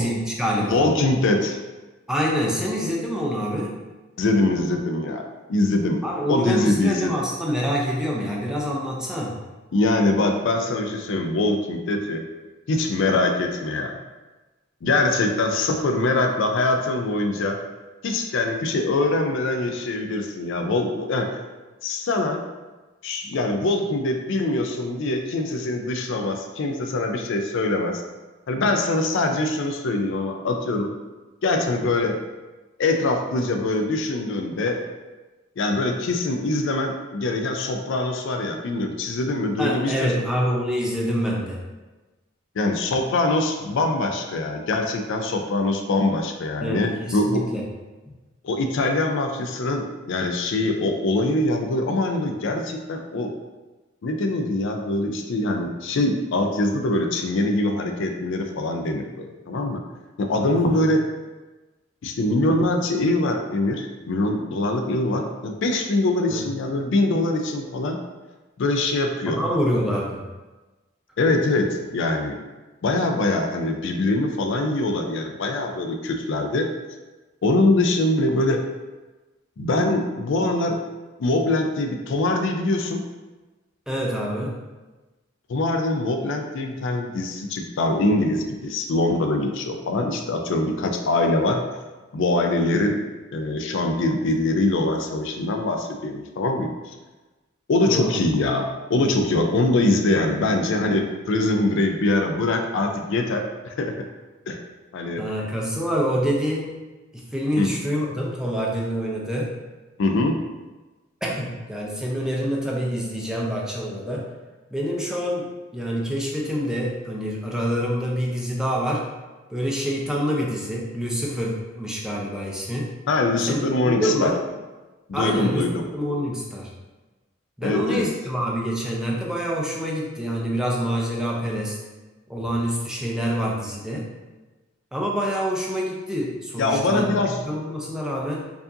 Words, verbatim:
Walking galiba. Walking Dead. Aynen. Sen izledin mi onu abi? İzledim izledim ya. İzledim. Abi, o diziyi aslında merak ediyorum ya. Biraz anlatsana. Yani bak ben sana bir şey söyleyeyim. Walking Dead'i hiç merak etme ya. Gerçekten sıfır merakla hayatın boyunca hiç yani bir şey öğrenmeden yaşayabilirsin ya. Yani sana yani Walking Dead bilmiyorsun diye kimse seni dışlamaz. Kimse sana bir şey söylemez. Hani ben sana sadece şunu söyleyeyim ama atıyorum. Gerçekten böyle etraflıca böyle düşündüğünde yani böyle kesin izlemen gereken Sopranos var ya, bilmiyorum hiç izledin mi? Ha, evet şey. Abi bunu izledim ben de. Yani Sopranos bambaşka yani. Gerçekten Sopranos bambaşka yani. Evet, kesinlikle. O, o İtalyan mafyasının yani şeyi, o olayı yapıyor ama hani böyle gerçekten o ne denir ya böyle işte yani şey altyazıda da böyle çingene gibi hareketleri falan denir böyle, tamam mı? Yani adamın böyle İşte milyonlarca evi var Emir, milyon dolarlık evi var. beş bin dolar için yani böyle bin dolar için falan böyle şey yapıyor. Falan vuruyorlar. Evet evet yani baya baya hani birbirlerini falan yiyorlar yani baya böyle kötülerdi. Onun dışında böyle ben bu aralar Mobland diye bir Tom Hardy'yi biliyorsun. Evet abi. Tom Hardy'nin Mobland diye bir tane dizisi çıktı abi, İngiliz bir dizisi, Londra'da geçiyor falan. İşte atıyorum birkaç aile var. Bu ailelerin e, şu an birbirleriyle olan savaşından bahsediyormuş, tamam mı? O da çok iyi ya. O da çok iyi bak. Onu da izle yani. Bence hani Prison Break bir ara bırak artık yeter. Hani alakası var. O dedi filmi hiç duymadım. Tom Hardy'nin oynadığı. Hı hı. Yani senin önerinle tabii izleyeceğim, bakacağım ona da. Benim şu an yani keşfetimde hani aralarımda bir dizi daha var. Böyle şeytanlı bir dizi. Lucifer'mış galiba ismi. Ha, Lucifer Morningstar. Aynen, Lucifer Morningstar. Ben evet, onu izledim abi geçenlerde. Bayağı hoşuma gitti. Yani biraz macera perest, olağanüstü şeyler var dizide. Ama bayağı hoşuma gitti. Sonuçta ya o bana biraz olmasına rağmen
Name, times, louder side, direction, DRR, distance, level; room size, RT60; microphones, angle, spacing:
voice 1, 0.0-0.8 2.1-3.8 6.0-9.4 39.6-41.6 46.6-47.6 60.5-60.8 66.3-66.4 69.3-70.2 83.9-84.5 97.9-98.2 105.2-106.8 107.1-109.5 111.2-114.3 114.7-115.5 115.7-119.0 119.5-122.9 123.5-124.4 125.1-125.6 125.9-126.7 127.6-131.8 132.3-134.0 134.9-138.4, equal, 5° right, -3 dB, 0.5 m, -26 dB
voice 2, 0.7-1.6 4.2-5.2 5.5-6.0 6.3-7.1 9.7-12.2 12.7-13.9 14.8-17.6 18.0-21.3 21.8-22.4 23.0-28.0 28.5-30.9 31.4-32.2 32.8-34.8 35.6-40.3 42.6-47.4 48.4-53.3 54.0-59.8 60.2-61.0 62.0-68.0 68.6-69.7 71.2-72.4 72.8-76.7 77.4-78.6 79.6-80.8 81.2-83.0 85.5-91.6 92.1-93.0 93.3-96.9 97.7-103.9 104.5-104.6 104.9-105.2 107.6-107.7 110.0-110.4 123.1-124.3 125.1-125.8 127.6-128.0 136.6-137.4, left 2 dB, 65° left, 4 dB, 0.4 m, -23 dB
4.6 x 2.5 x 2.7 m, 1.2 s
head